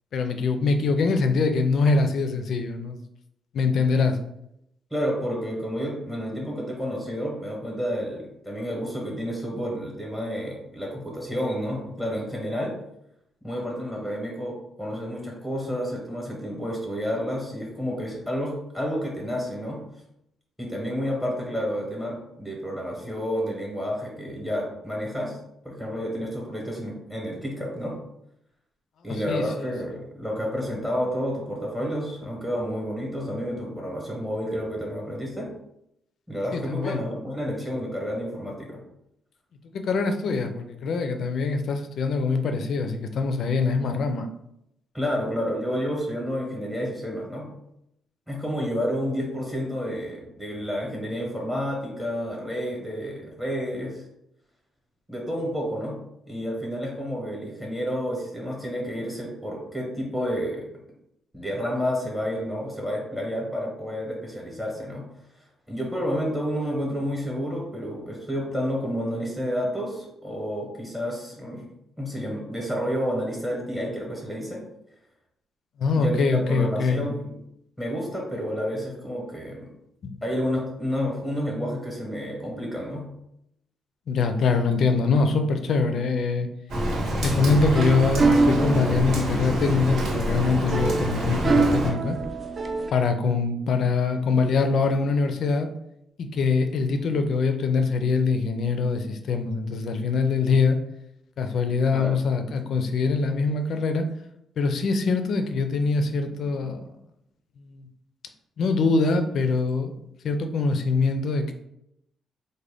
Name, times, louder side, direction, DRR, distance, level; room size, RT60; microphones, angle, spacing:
voice 1, 0.1-3.0 3.5-4.2 29.3-29.7 36.5-37.1 39.7-44.3 75.8-77.0 80.0-80.2 84.1-86.5 87.2-92.2 92.9-95.7 96.2-100.8 101.4-104.1 104.6-106.9 107.6-107.9 108.6-110.0 110.2-111.5, left 4 dB, 60° left, 7 dB, 0.4 m, -23 dB
voice 2, 4.9-12.7 13.4-19.8 20.6-25.4 25.6-27.9 29.0-35.5 36.3-38.8 44.9-47.5 48.3-54.0 55.1-56.0 56.3-60.7 61.3-65.1 65.7-71.7 72.0-74.6 75.9-77.4 77.8-79.7 80.2-83.0 101.9-102.2, equal, 5° right, -1 dB, 0.8 m, -30 dB
Rain, 86.7-91.9, equal, 70° right, 1.0 m, -27 dB
sound 1, 87.4-92.9, right 3 dB, 30° right, 0.3 m, -25 dB
3.7 x 2.1 x 3.4 m, 0.79 s
cardioid pair, 130°, 0 cm